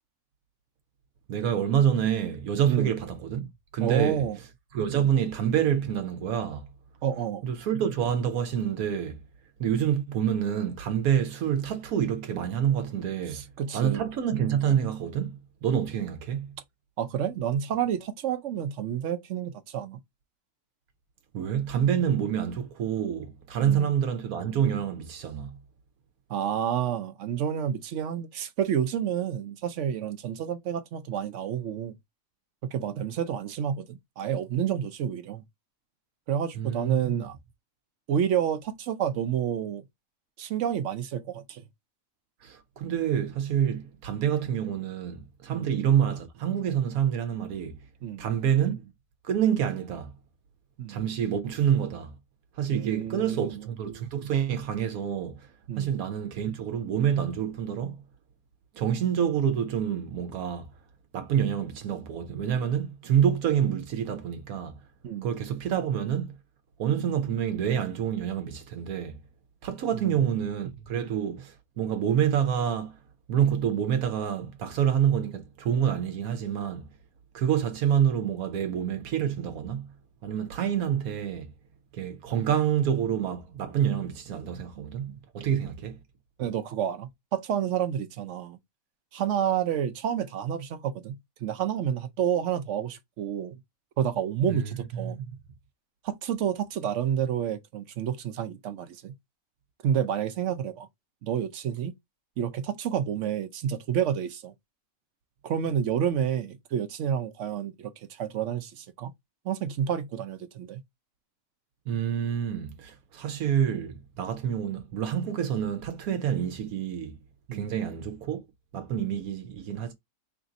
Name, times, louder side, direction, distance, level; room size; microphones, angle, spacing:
voice 1, 1.3-4.2 4.7-6.7 7.4-9.2 9.6-13.4 13.7-16.5 21.3-25.6 36.6-37.3 42.4-47.8 48.2-48.9 49.2-50.1 50.9-52.1 52.6-55.5 55.8-58.0 58.7-60.7 61.1-64.8 65.2-66.3 66.8-69.2 69.6-73.0 73.3-76.9 77.3-79.9 80.2-81.5 81.9-86.0 94.5-94.7 95.0-95.3 111.9-117.2 117.5-118.4 118.7-119.9, right 9 dB, 85° right, 1.2 m, -27 dB
voice 2, 2.6-2.9 3.8-4.4 7.0-7.4 13.3-14.1 17.0-20.0 23.6-23.9 26.3-31.9 32.6-35.4 36.3-37.4 38.1-39.8 40.4-41.6 45.5-45.7 48.0-48.3 50.8-51.0 52.7-53.7 55.7-55.9 65.0-65.3 69.9-70.5 84.8-85.1 86.4-88.6 89.1-93.6 94.0-95.2 96.0-99.1 99.8-100.9 101.2-101.9 102.4-104.5 105.4-109.1 109.4-110.8 117.5-117.7, right 9 dB, 65° right, 0.8 m, -29 dB
3.3 x 2.5 x 3.9 m
omnidirectional pair, 1.5 m